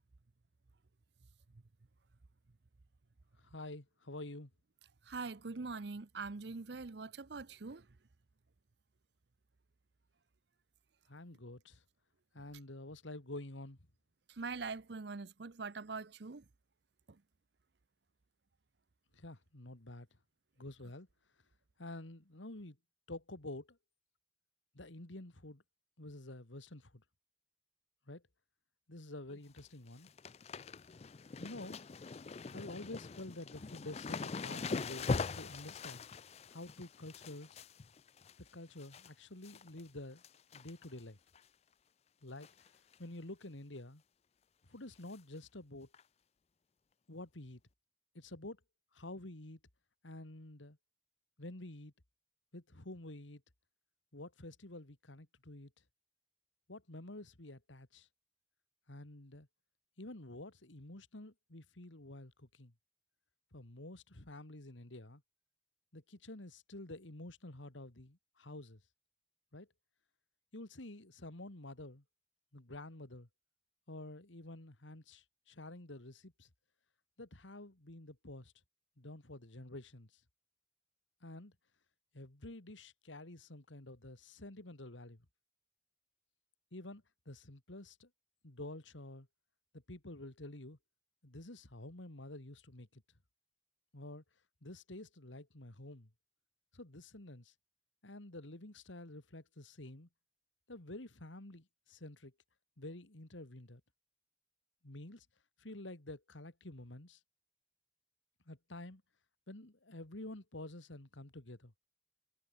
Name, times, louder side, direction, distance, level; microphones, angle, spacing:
voice 1, 3.4-4.5 11.1-11.8 12.3-13.8 19.1-20.1 20.6-21.1 21.8-22.8 23.1-23.8 24.7-25.6 26.0-27.0 28.1-28.2 28.9-30.1 31.4-31.8 32.5-36.0 36.5-37.6 38.4-40.2 40.5-41.2 42.2-42.5 43.0-44.0 44.7-45.9 47.1-47.6 48.1-48.6 48.9-49.6 50.0-50.8 51.4-51.9 52.5-53.4 54.1-55.7 56.7-58.1 58.9-59.5 60.0-62.7 63.5-65.2 65.9-68.8 69.5-69.7 70.5-72.0 72.5-73.3 73.9-76.5 77.2-78.5 79.0-80.1 81.2-81.5 82.1-85.2 86.7-88.1 88.4-89.3 89.7-90.8 91.2-93.0 93.9-94.2 94.6-96.1 96.7-97.5 98.0-100.1 100.7-102.3 102.8-103.8 104.8-105.3 105.6-107.2 108.5-109.0 109.5-111.7, left 1 dB, 85° left, 2.5 m, -49 dB
voice 2, 5.1-7.9 14.3-16.4 17.1-17.2, right 4 dB, 65° right, 0.7 m, -43 dB
sound 1, 29.3-29.6 29.9-39.1 39.4-39.9 40.2-41.0 41.4-41.5 42.4-42.7 42.9-43.0 43.4-43.5 45.1-45.2 45.9-46.0, left 4 dB, 35° left, 0.4 m, -42 dB
head